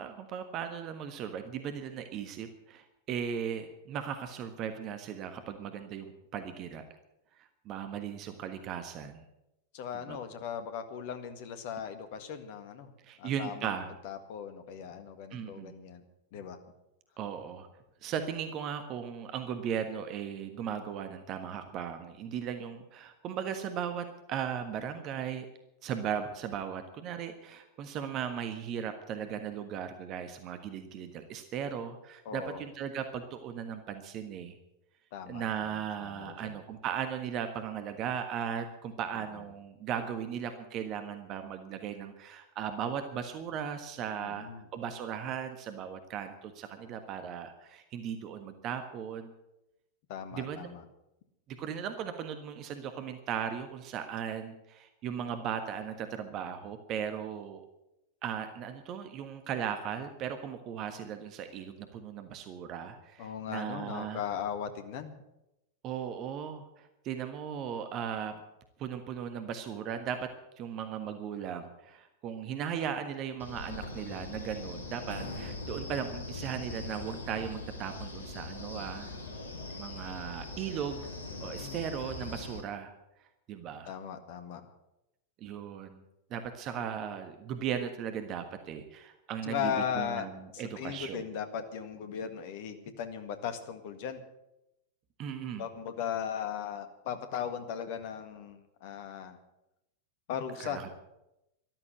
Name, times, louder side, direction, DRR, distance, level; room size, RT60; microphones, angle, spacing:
voice 1, 0.0-6.8 7.3-9.2 9.9-10.2 13.0-13.9 15.3-15.7 17.2-17.7 18.0-25.5 25.8-34.6 35.2-49.3 50.3-50.7 51.5-57.6 58.2-64.2 65.8-68.4 68.8-79.1 79.8-81.0 81.4-82.9 83.5-83.9 85.4-86.0 86.3-91.2 95.2-95.7 100.6-100.9, right 8 dB, 35° right, 8 dB, 1.4 m, -37 dB
voice 2, 9.7-12.9 13.2-13.8 14.0-16.0 16.3-16.6 32.3-32.6 35.1-36.6 39.1-39.2 44.2-44.7 50.1-50.8 63.2-65.1 81.4-81.9 83.9-84.6 89.4-90.3 90.5-94.2 95.6-99.4 100.3-100.9, left 8 dB, 50° left, 9 dB, 1.8 m, -38 dB
Wind, 73.4-82.6, left 2 dB, 75° left, 2.4 m, -41 dB
13.5 x 13.0 x 8.0 m, 0.89 s
figure-of-eight pair, 90°, 0 cm